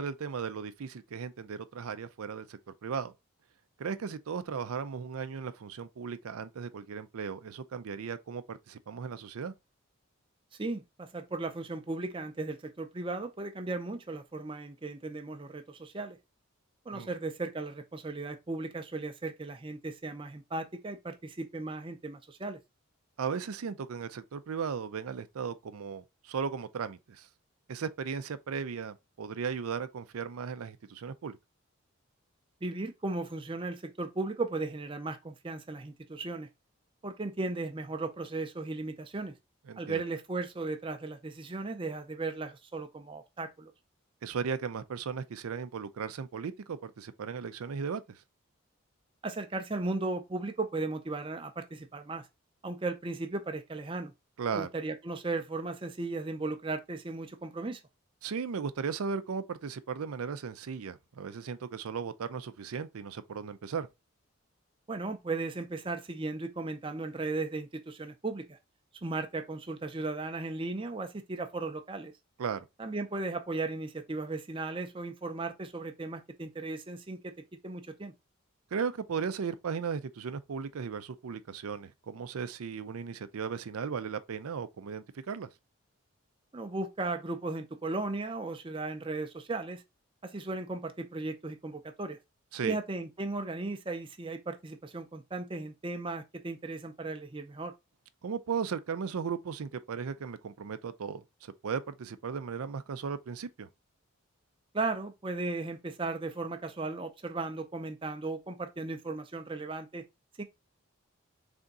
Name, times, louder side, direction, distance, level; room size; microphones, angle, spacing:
voice 1, 0.0-3.1 3.8-9.5 16.9-17.1 23.2-27.3 27.7-31.4 39.7-40.0 44.2-48.2 54.4-54.7 58.2-63.9 72.4-72.7 78.7-85.5 92.5-92.8 98.2-103.7, right 6 dB, 90° right, 0.5 m, -36 dB
voice 2, 10.6-16.2 16.9-22.6 32.6-36.5 37.0-39.3 39.8-43.7 49.2-52.3 52.6-54.1 54.5-57.8 64.9-68.6 69.0-72.1 72.8-77.3 77.6-78.1 86.5-89.8 90.2-92.2 92.6-97.7 104.7-110.0 110.4-110.5, right 3 dB, 25° right, 0.5 m, -36 dB
3.7 x 3.5 x 4.0 m
head